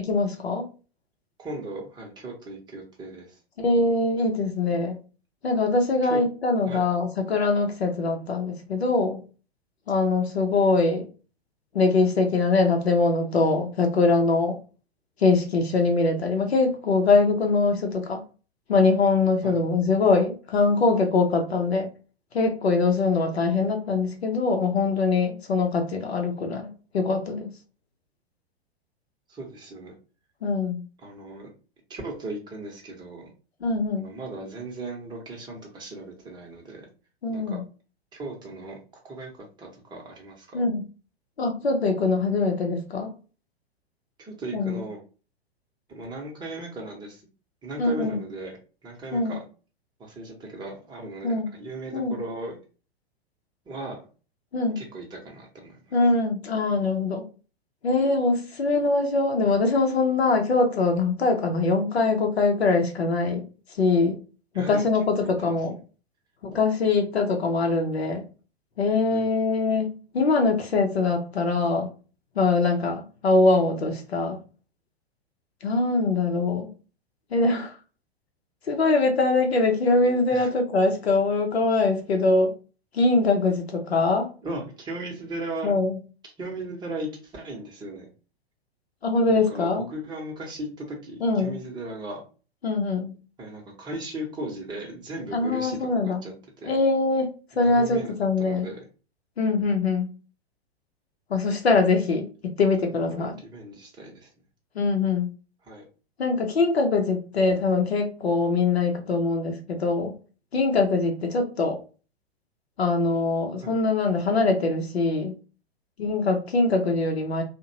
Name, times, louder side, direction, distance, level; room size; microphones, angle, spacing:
voice 1, 0.0-0.7 3.6-5.0 5.4-9.2 9.9-11.0 11.7-14.6 15.2-18.2 18.7-21.9 22.3-27.5 30.4-30.8 33.6-34.1 37.2-37.6 40.5-40.9 41.4-43.1 44.5-44.8 47.8-48.2 49.1-49.3 51.2-51.5 51.9-52.2 54.5-54.8 55.9-57.3 57.8-63.4 63.8-64.2 64.5-65.7 66.4-68.2 68.8-71.9 72.4-74.4 75.6-76.7 77.3-77.8 78.7-82.5 82.9-84.3 85.6-86.0 89.0-89.9 91.2-91.6 92.6-93.2 95.3-96.2 96.6-97.3 97.6-98.7 99.4-100.1 101.3-103.4 104.8-105.3 106.2-110.1 110.5-111.8 112.8-115.4 116.0-117.4, left 3 dB, 80° left, 0.7 m, -23 dB
voice 2, 1.4-3.4 6.1-6.2 6.7-6.8 19.4-19.6 29.3-29.9 31.0-31.5 31.9-33.3 34.0-36.9 37.3-37.6 38.1-38.8 39.0-40.6 44.2-45.0 45.9-47.2 47.6-49.4 50.0-52.6 53.7-54.1 54.8-55.8 64.5-64.9 65.2-65.6 69.1-69.3 80.3-80.5 84.4-85.7 86.4-88.1 89.3-92.2 93.4-96.7 97.5-98.9 103.1-104.3 105.6-105.8 113.6-113.8, right 2 dB, 15° right, 0.8 m, -37 dB
2.7 x 2.1 x 2.7 m
figure-of-eight pair, 105°, 31 cm